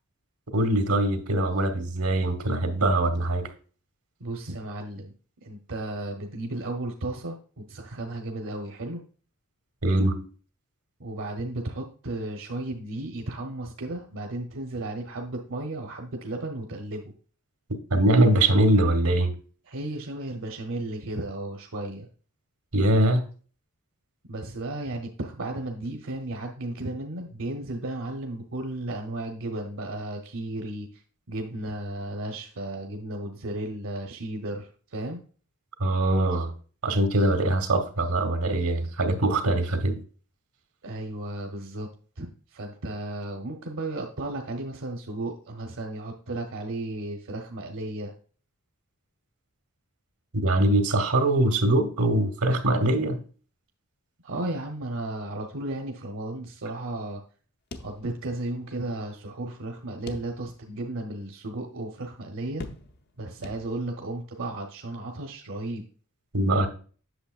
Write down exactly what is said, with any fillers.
قول لي طيب كده معمولة ازاي، يمكن احبها ولا حاجة. بص يا معلم، انت بتجيب الاول طاسة وتسخنها جامد قوي. حلو. حلو. وبعدين بتحط شوية دقيق يتحمص كده، بعدين تنزل عليه بحبة مية او حبة لبن وتقلبه. هنعمل بشاميل ولا ايه؟ هي شبه البشاميل كده، اه شوية. ياه. بس بقى يعني بتخ... بعد ما الدقيق فاهم يعجن كده منك، بينزل بقى يا معلم بكل انواع الجبن بقى، كيري، جبنة ناشفة، جبنة موتزاريلا، شيدر، فاهم. اه، عشان كده بلاقيها صفرا بقى ولا ايه، حاجات مختلفة كده. ايوه بالظبط. فانت ممكن بقى يقطع لك عليه مثلا سجق، مثلا يحط لك عليه فراخ مقلية. يعني بيتسحروا صدوق وفراخ مقلية؟ اه يا عم، انا على طول يعني في رمضان الصراحة قضيت كذا يوم كده سحور فراخ مقلية، اللي هي طاسة الجبنة بالسجق وفراخ مقلية. بس عايز اقول لك قمت بقى عطشان عطش رهيب.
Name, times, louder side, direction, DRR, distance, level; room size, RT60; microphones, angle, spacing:
voice 1, 0.5-3.5 9.8-10.2 17.9-19.3 22.7-23.2 35.8-36.5 36.8-40.0 50.3-53.2 66.3-66.7, right 1 dB, 80° right, 7 dB, 1.1 m, -22 dB
voice 2, 4.2-5.1 5.4-9.0 11.0-17.0 19.7-22.1 24.3-30.9 31.3-35.2 40.8-41.9 42.2-48.1 54.2-57.2 57.8-62.7 63.2-65.8, right 2 dB, 60° right, 3 dB, 0.8 m, -34 dB
sound 1, 57.7-58.6 58.9-59.0 60.1-60.7 61.2-61.3 62.6-63.2 63.4-64.1, left 2 dB, 45° left, 0.7 m, -42 dB
8.0 x 6.6 x 2.4 m, 0.40 s
head